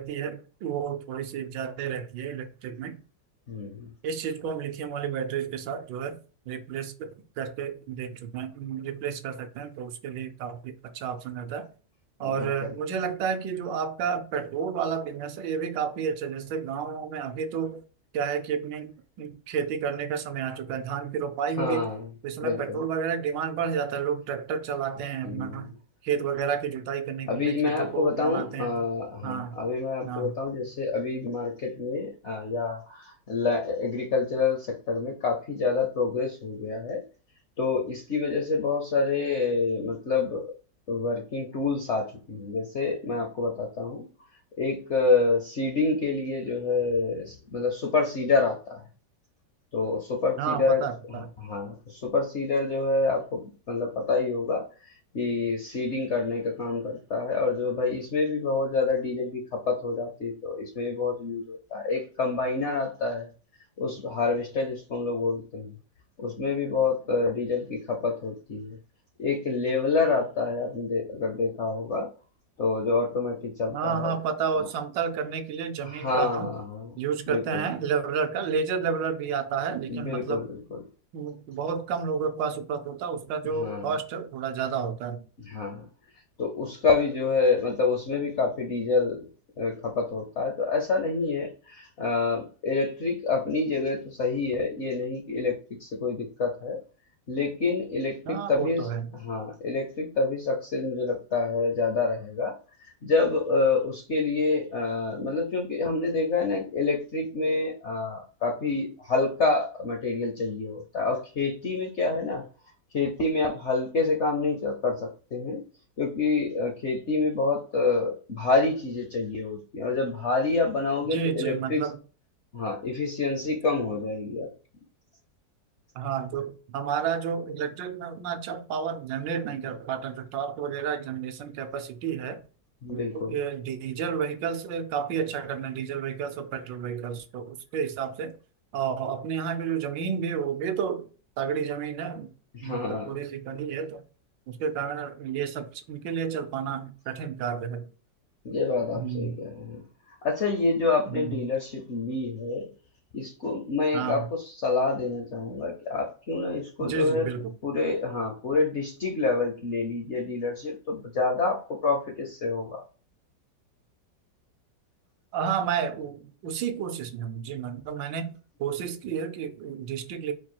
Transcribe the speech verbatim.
है वो थोड़ी सी ज्यादा रहती है इलेक्ट्रिक में। हम्म। इस चीज को हम लिथियम वाली बैटरीज के साथ जो है रिप्लेस करके देख चुके हैं, रिप्लेस कर सकते हैं, तो उसके लिए काफी अच्छा ऑप्शन रहता है। और मुझे लगता है कि जो आपका पेट्रोल वाला बिजनेस है ये भी काफी अच्छा है। जैसे गाँव में अभी तो क्या है कि अपनी खेती करने का समय आ चुका है, धान की रोपाई होगी हाँ तो इसमें बिल्कुल। पेट्रोल वगैरह डिमांड बढ़ जाता है, लोग ट्रैक्टर चलाते हैं अपना हम्म। खेत वगैरह की जुताई करने के लिए, अभी मैं खेतों आपको को बताऊं बनाते हैं। हाँ हाँ हाँ, अभी मैं आपको हाँ बताऊं जैसे अभी मार्केट में अ, या एग्रीकल्चरल सेक्टर में काफ़ी ज़्यादा प्रोग्रेस हो गया है। तो इसकी वजह से बहुत सारे मतलब वर्किंग टूल्स आ चुके हैं। जैसे मैं आपको बताता हूँ, एक सीडिंग के लिए जो है मतलब सुपर सीडर आता है। तो सुपर हाँ सीडर, पता है पता है। हाँ सुपर सीडर जो है आपको मतलब पता ही होगा कि सीडिंग करने का काम करता है। और जो भाई इसमें भी बहुत ज़्यादा डीजल की खपत हो जाती है, तो इसमें भी बहुत यूज होता है। एक कंबाइनर आता है, उस हार्वेस्टर जिसको हम लोग बोलते हैं, उसमें भी बहुत अ, डीजल की खपत होती है। एक लेवलर आता है, आपने दे, अगर देखा होगा तो जो ऑटोमेटिक हाँ चलता है। हाँ पता, वो समतल करने के लिए जमीन हाँ का हाँ हम हाँ, यूज करते बिल्कुल हैं लेवलर का। लेजर लेवलर भी आता है लेकिन बिल्कुल मतलब बिल्कुल। बहुत कम लोगों के पास उपलब्ध होता है, उसका जो हाँ कॉस्ट है थोड़ा ज्यादा होता है। हाँ, तो उसका भी जो है मतलब उसमें भी काफ़ी डीजल अ, खपत होता है। तो ऐसा नहीं है, इलेक्ट्रिक अपनी जगह तो सही है, ये नहीं कि इलेक्ट्रिक से कोई दिक्कत है। लेकिन इलेक्ट्रिक हाँ वो तभी, तो है। हाँ इलेक्ट्रिक तभी सक्सेस मुझे लगता है ज़्यादा रहेगा जब अ, उसके लिए अ, मतलब क्योंकि हमने देखा है ना, इलेक्ट्रिक में अ, काफ़ी हल्का मटेरियल चाहिए होता है। और खेती में क्या है ना, खेती में आप हल्के से काम नहीं कर कर सकते हैं, क्योंकि अ, खेती में बहुत अ, भारी चीज़ें चाहिए होती हैं। और जब भारी आप बनाओगे तो जी जी इलेक्ट्रिक, मतलब हाँ इफिशियंसी कम हो जाएगी आपकी। हाँ जो हमारा जो इलेक्ट्रिक में उतना अच्छा पावर जनरेट नहीं कर पाता, जो टॉर्क वगैरह जनरेशन कैपेसिटी है तो बिल्कुल। ये डीजल व्हीकल्स काफी अच्छा करना है, डीजल व्हीकल्स और पेट्रोल व्हीकल्स तो उसके हिसाब से। और अपने यहाँ की जो जमीन भी है, वो भी तो तगड़ी जमीन है, मतलब हाँ थोड़ी सी कड़ी है, तो उसके कारण ये सब उनके लिए चल पाना कठिन कार्य है। ये बात आप सही हम्म, कह रहे हैं। अच्छा, ये जो आपने हम्म, डीलरशिप ली है, इसको मैं एक हाँ आपको सलाह देना चाहूँगा कि आप क्यों ना इसको जी जो जी है बिल्कुल। पूरे, हाँ पूरे डिस्ट्रिक्ट लेवल की ले लीजिए डीलरशिप, तो ज़्यादा आपको प्रॉफिट इससे होगा। हाँ मैं उ- उसी कोशिश में हूँ जी। मैं तो मैंने कोशिश की है कि डिस्ट्रिक्ट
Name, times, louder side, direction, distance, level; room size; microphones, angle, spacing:
voice 1, 0.0-3.0 4.0-6.2 6.5-7.1 7.4-11.7 12.2-17.8 18.1-21.9 22.2-25.7 26.0-28.7 29.2-29.6 30.0-30.3 50.4-51.2 73.7-76.5 77.0-80.4 81.1-85.2 98.3-99.0 121.1-122.0 125.9-132.4 132.9-138.3 138.7-141.1 141.4-142.3 142.6-144.0 144.5-147.9 148.9-149.4 151.1-151.3 153.9-154.3 156.8-157.5 165.3-168.3 168.6-170.3, right 7 dB, 80° right, 1.3 m, -31 dB
voice 2, 3.5-3.9 12.2-12.7 21.6-22.1 22.4-22.8 25.2-25.7 27.3-37.0 37.6-40.5 40.9-44.1 44.6-48.8 49.7-50.8 51.1-63.3 63.8-65.8 66.2-68.8 69.2-72.1 72.6-74.1 74.6-74.7 75.8-76.9 77.3-77.7 79.9-80.8 83.6-83.9 85.5-85.9 86.4-89.3 89.6-96.8 97.3-112.4 112.9-115.6 116.0-121.8 122.5-124.5 132.8-133.4 142.5-143.2 148.4-152.7 153.1-157.3 157.6-162.8, left 3 dB, 60° left, 0.7 m, -27 dB
4.6 x 2.3 x 4.3 m
omnidirectional pair, 2.0 m